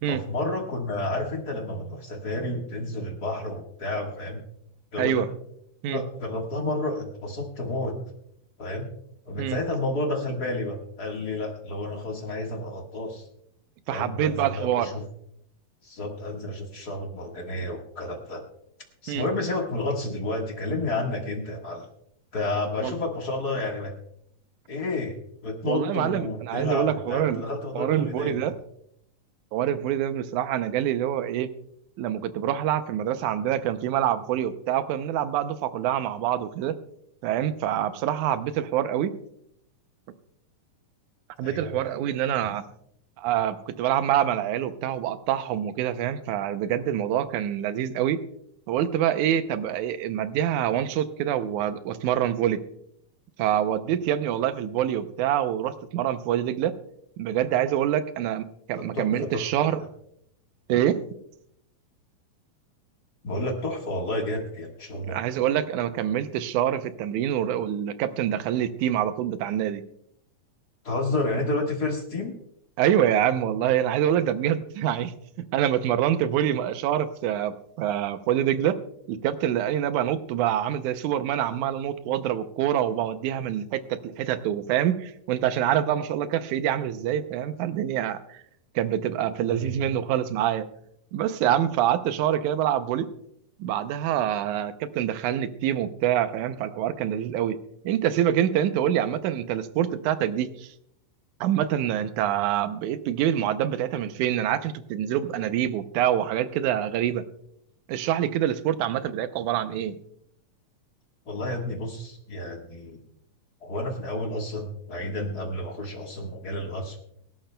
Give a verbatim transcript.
ففي امم. مره كنا، عارف انت لما بتروح سفاري وتنزل البحر وبتاع، فاهم الجو ده. ايوه. امم. جربتها مره، اتبسطت موت، فاهم. فمن ساعتها امم. الموضوع دخل بالي بقى، قال لي لا، لو انا خلاص انا عايز ابقى غطاس، فاهم، فحبيت بقى انزل بقى الحوار. اشوف. بالظبط، انزل اشوف الشعب المرجانيه والكلام ده. بس امم. المهم سيبك من الغطس دلوقتي، كلمني عنك انت يا معلم. انت وال- بشوفك ما شاء الله يعني، ايه والله يا بتنط معلم، انا عايز اقول لك وبتلعب وبتاع، حوار انت ال- دخلت حوار بطولات الفولي اولمبياد. ده. حوار الفولي ده بصراحه انا جالي اللي هو ايه، لما كنت بروح العب في المدرسه عندنا كان في ملعب فولي وبتاع، وكنا بنلعب بقى دفعه كلها مع بعض وكده، فاهم. فبصراحه حبيت الحوار قوي. حبيت الحوار ايوه. قوي ان انا آه كنت بلعب مع مع العيال وبتاع وبقطعهم وكده، فاهم. فبجد الموضوع كان لذيذ قوي. فقلت بقى ايه، طب إيه ما اديها وان شوت كده و- واتمرن فولي. فوديت يا ابني والله في الفولي وبتاع، ورحت اتمرن في وادي دجله. بجد عايز اقول لك انا ك- ما طب تحفه كملتش تحفه شهر. والله. ايه. بقول لك تحفه والله، جامد يعني، ما شاء الله. عايز اقول لك انا ما كملتش شهر في التمرين، وال- والكابتن دخل لي التيم على طول بتاع النادي. تهزر يعني، انت دلوقتي فيرست تيم؟ ايوه يا عم والله انا عايز اقول لك ده بجد يعني. انا ما اتمرنت فولي شهر في في وادي دجله، الكابتن لقاني انا بنط بقى عامل زي سوبر مان، عمال انط واضرب الكوره وبوديها من حته لحتت، وفاهم. وانت عشان عارف بقى ما شاء الله كف ايدي عامل ازاي، فاهم. فالدنيا كانت بتبقى في اللذيذ منه خالص معايا. بس يا عم فقعدت شهر كده بلعب فولي. بعدها الكابتن دخلني التيم وبتاع، فاهم. فالحوار كان لذيذ قوي. انت سيبك، انت انت قول لي عامه، انت السبورت بتاعتك دي عامة انت بقيت بتجيب المعدات بتاعتها من فين؟ انا عارف انتوا بتنزلوا بانابيب وبتاع وحاجات كده غريبة. اشرح لي كده السبورت عامة بتاعتكم عبارة عن ايه؟ والله يا ابني بص يعني، هو انا في الاول اصلا بعيدا قبل ما اخش اصلا مجال الغطس،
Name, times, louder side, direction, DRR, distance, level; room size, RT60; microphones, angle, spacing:
voice 1, 0.1-4.4 4.9-5.3 5.9-8.0 8.6-8.9 9.2-13.3 13.9-15.0 15.8-18.5 19.0-21.9 22.3-24.0 24.7-28.4 41.4-41.7 58.8-59.6 63.2-65.2 70.8-72.3 89.5-89.7 111.2-113.0 113.6-117.0, left 2 dB, 45° left, 1 dB, 1.2 m, -31 dB
voice 2, 13.9-14.9 19.1-19.3 22.8-23.0 25.6-27.4 27.7-28.6 29.5-31.5 32.0-36.8 37.2-39.1 41.4-42.6 43.2-48.2 48.7-52.6 53.4-56.7 57.2-59.8 60.7-61.0 65.1-69.8 72.8-75.1 75.4-78.8 79.1-88.4 88.8-90.7 91.1-93.1 93.6-97.6 97.9-100.7 101.4-107.2 107.9-110.0, right 11 dB, 75° right, 11 dB, 1.9 m, -26 dB
23.5 x 11.5 x 2.2 m, 0.72 s
omnidirectional pair, 4.0 m